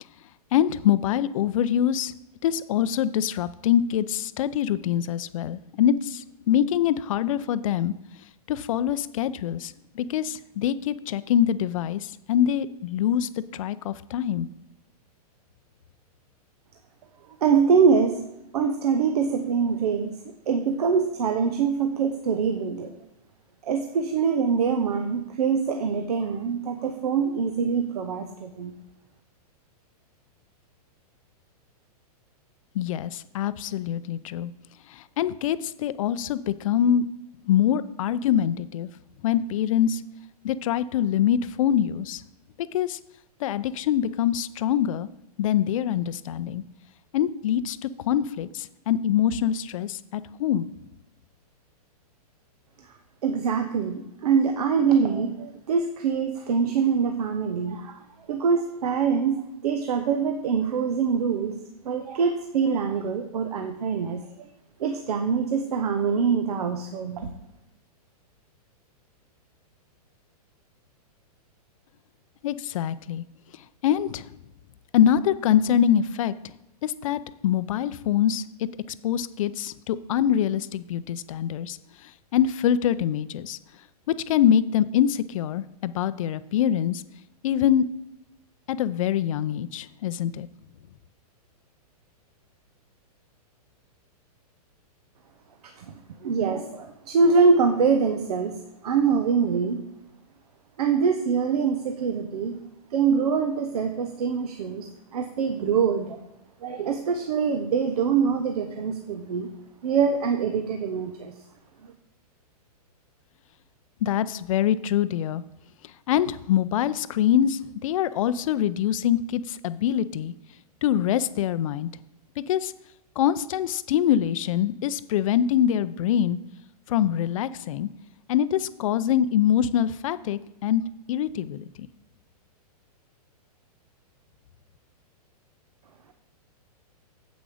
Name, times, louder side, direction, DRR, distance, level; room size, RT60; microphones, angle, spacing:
voice 1, 0.5-2.1 2.4-7.9 8.5-14.5 32.7-34.5 34.9-37.1 37.5-38.9 39.2-40.0 40.4-42.2 42.6-43.0 43.4-45.1 45.4-46.6 47.1-50.7 72.4-73.2 73.8-74.3 74.9-76.3 76.8-81.8 82.3-83.6 84.3-87.0 87.4-87.8 88.7-90.5 114.0-115.4 116.1-120.3 120.8-121.9 122.4-122.7 123.2-126.4 126.9-127.9 128.3-130.8 131.1-131.9, left 10 dB, 55° left, 15 dB, 0.5 m, -24 dB
voice 2, 17.4-18.2 18.5-20.1 20.5-22.9 23.6-28.7 53.2-58.0 58.3-61.5 61.8-64.2 64.8-67.3 95.6-95.9 96.2-98.5 98.8-99.8 100.8-102.6 102.9-106.2 106.6-109.5 109.8-111.3, right 6 dB, 70° right, 6 dB, 0.9 m, -24 dB
8.1 x 6.2 x 4.9 m, 0.89 s
hypercardioid pair, 150°, 20 cm